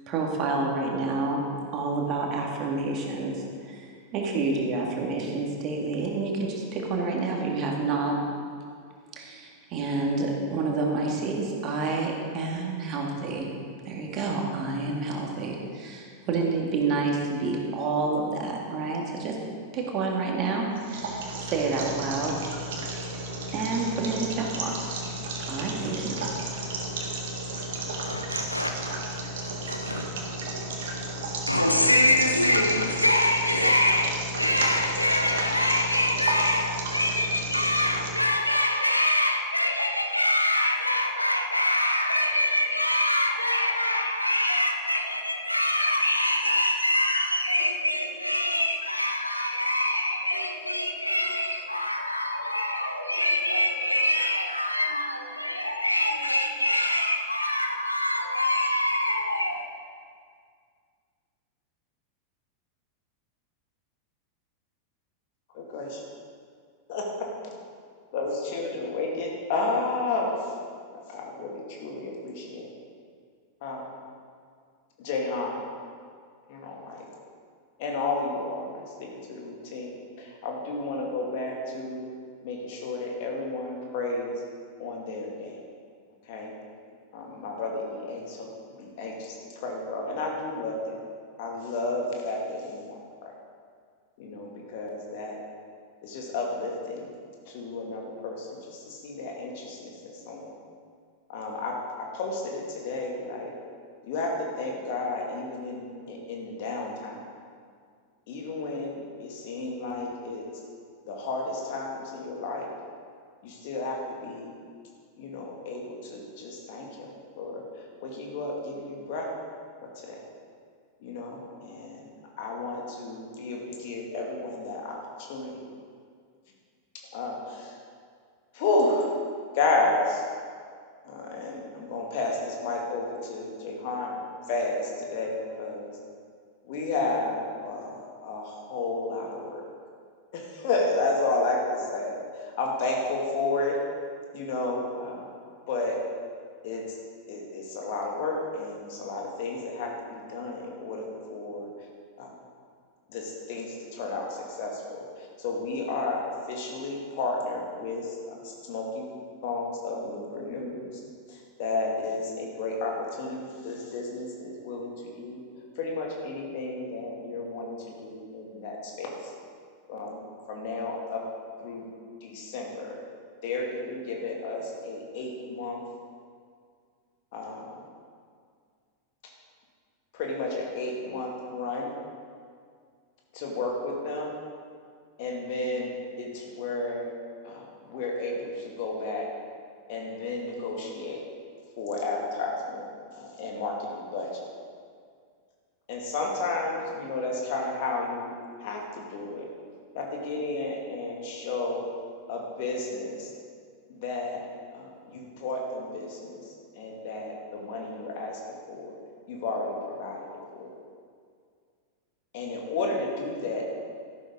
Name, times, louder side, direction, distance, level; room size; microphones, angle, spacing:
voice 1, 0.1-1.5 1.7-8.2 9.1-13.5 13.9-19.4 19.7-22.4 23.5-25.0 25.4-26.3, right 3 dB, 35° right, 2.2 m, -29 dB
sound 1, 20.7-38.1, right 2 dB, 60° right, 1.7 m, -33 dB
voice 2, 28.0-30.1 31.5-59.6, left 1 dB, 85° left, 0.7 m, -25 dB
voice 3, 65.5-66.0 66.9-67.5 68.1-70.3 70.9-72.7 73.6-73.9 75.0-75.6 76.5-77.1 77.8-82.1 82.4-84.3 84.8-85.6 86.3-86.5 87.1-88.5 88.8-91.0 91.4-93.3 94.2-95.4 96.0-97.1 97.5-100.5 101.3-103.5 104.1-107.3 108.3-110.4 111.1-112.7 113.4-114.5 115.2-117.1 117.4-117.6 118.0-119.3 119.8-120.2 121.0-122.1 122.4-125.6 127.1-127.8 128.5-129.1 129.5-130.2 131.0-134.2 134.5-135.9 136.7-139.6 140.3-143.8 144.3-145.3 145.7-146.0 146.6-146.8 147.3-151.7 152.2-152.4 153.1-160.9 161.3-165.4 165.8-167.7 168.0-169.3 169.9-170.2 170.5-171.2 171.6-171.9 172.2-173.0 173.4-175.8 177.3-177.7 180.1-181.9 183.3-184.3 185.2-187.1 187.4-189.3 189.9-191.2 191.8-192.9 193.2-194.3 195.9-198.3 198.6-198.8 199.1-199.5 199.9-201.8 202.3-203.3 204.0-204.5 204.7-206.4 206.8-208.4 208.7-208.9 209.3-210.7 212.3-213.6, left 3 dB, 50° left, 2.3 m, -32 dB
13.5 x 11.5 x 3.8 m
figure-of-eight pair, 90°, 0 cm